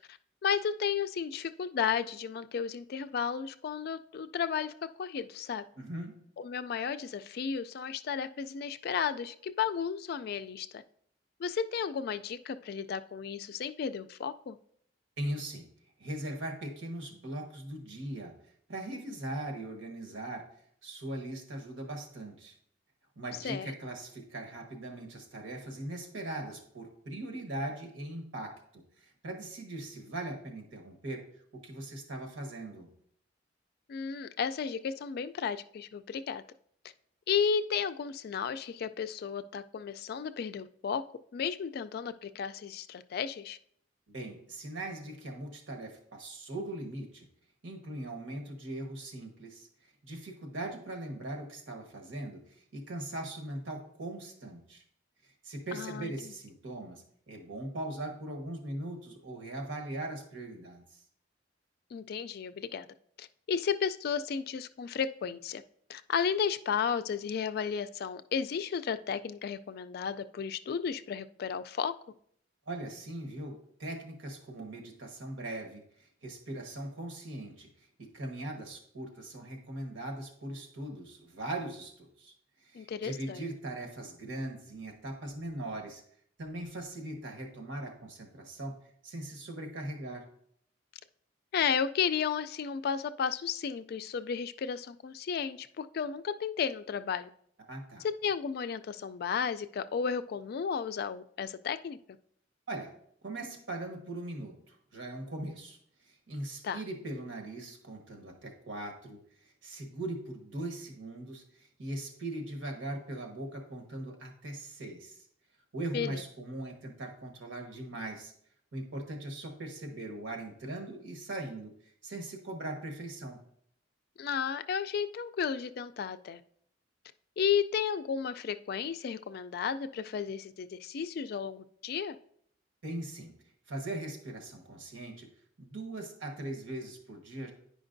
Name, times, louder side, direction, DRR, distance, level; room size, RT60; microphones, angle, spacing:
voice 1, 0.1-5.6 6.4-10.8 11.4-14.6 23.4-23.7 33.9-36.4 37.3-41.0 41.3-43.6 55.7-56.3 61.9-62.9 63.2-65.6 65.9-71.9 82.7-83.4 91.5-97.3 98.2-102.0 106.6-106.8 115.9-116.2 124.2-126.4 127.4-132.2, left 7 dB, 55° left, 11 dB, 0.3 m, -33 dB
voice 2, 5.8-6.1 15.2-15.7 16.0-18.3 18.7-20.4 20.8-22.5 23.2-31.2 31.5-32.9 44.1-47.3 47.6-54.8 55.2-61.0 72.7-77.7 78.0-82.3 82.6-86.0 86.4-88.8 89.0-90.3 97.7-98.1 102.7-102.9 103.2-115.2 115.7-118.3 118.7-123.4 132.8-133.3 133.7-135.3 135.6-137.5, right 1 dB, 85° right, 4 dB, 1.2 m, -40 dB
9.7 x 5.1 x 2.6 m, 0.65 s
head